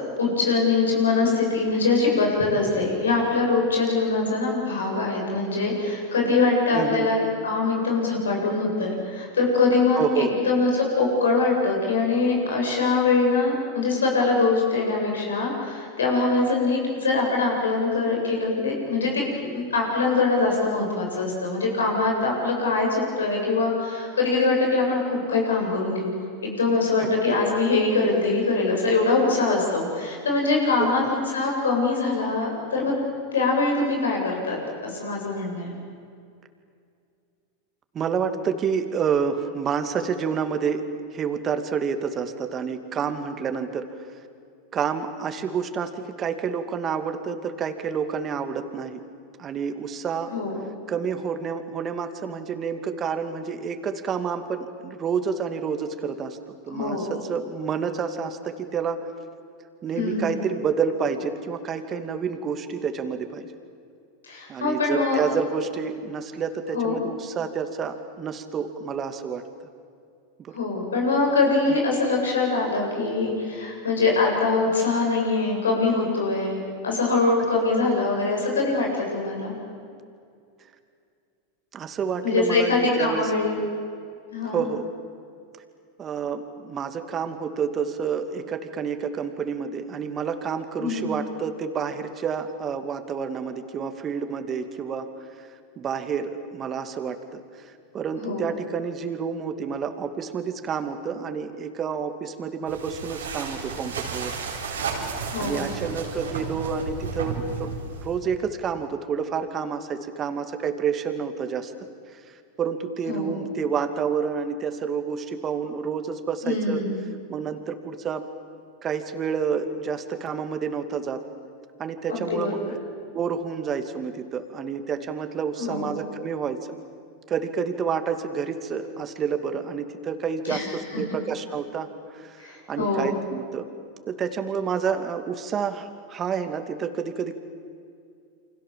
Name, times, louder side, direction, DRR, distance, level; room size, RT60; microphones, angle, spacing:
voice 1, 0.2-7.2 7.4-26.1 26.4-32.9 33.3-34.6 34.8-35.7 50.3-50.6 56.7-57.1 59.9-60.3 64.2-65.2 66.7-67.0 70.5-79.5 82.2-83.6 84.3-84.6 90.8-91.1 98.1-98.5 105.3-105.6 113.1-113.4 116.4-116.9 122.1-122.5 125.6-125.9 130.5-130.7 132.4-133.1, left 3 dB, 90° left, 0 dB, 8.0 m, -23 dB
voice 2, 6.7-7.1 9.9-10.3 27.0-27.4 30.8-31.1 37.9-40.8 41.1-43.9 44.7-49.0 49.4-50.3 50.9-56.4 56.7-59.0 59.8-63.5 64.5-69.4 70.4-70.5 81.7-83.3 84.5-84.9 86.0-95.1 95.8-97.4 97.9-104.3 105.4-107.7 108.0-111.7 112.6-116.8 117.3-118.2 118.8-121.2 121.8-122.8 123.1-126.6 127.3-131.9 132.1-133.7 134.1-137.4, right 6 dB, 35° right, 7 dB, 2.4 m, -29 dB
sound 1, 102.7-108.2, right 5 dB, 90° right, 4.2 m, -33 dB
29.0 x 25.5 x 7.5 m, 2.3 s
hypercardioid pair, 95°, 0 cm